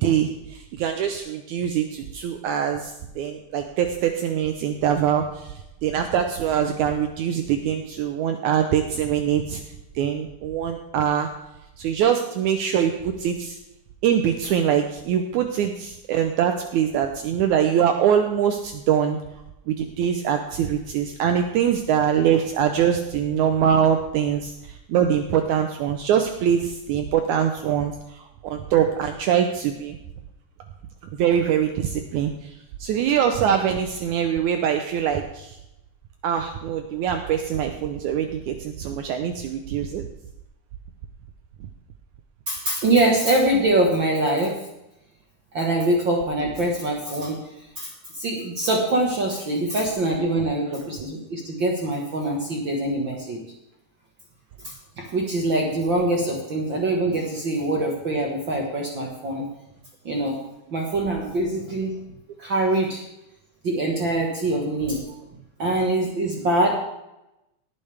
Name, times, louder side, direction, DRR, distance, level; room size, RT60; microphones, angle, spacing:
voice 1, 0.0-9.6 10.0-11.3 11.8-13.6 14.0-19.2 19.7-30.0 31.2-32.5 32.8-35.6 36.2-40.1, right 9 dB, 75° right, 6 dB, 2.0 m, -23 dB
voice 2, 42.5-44.6 45.5-47.4 47.8-47.9 48.2-53.4 54.6-59.4 60.0-60.3 60.7-61.9 62.4-63.0 63.6-65.0 65.6-66.7, right 1 dB, 50° right, 0 dB, 1.7 m, -23 dB
18.0 x 8.7 x 3.4 m, 0.89 s
omnidirectional pair, 3.7 m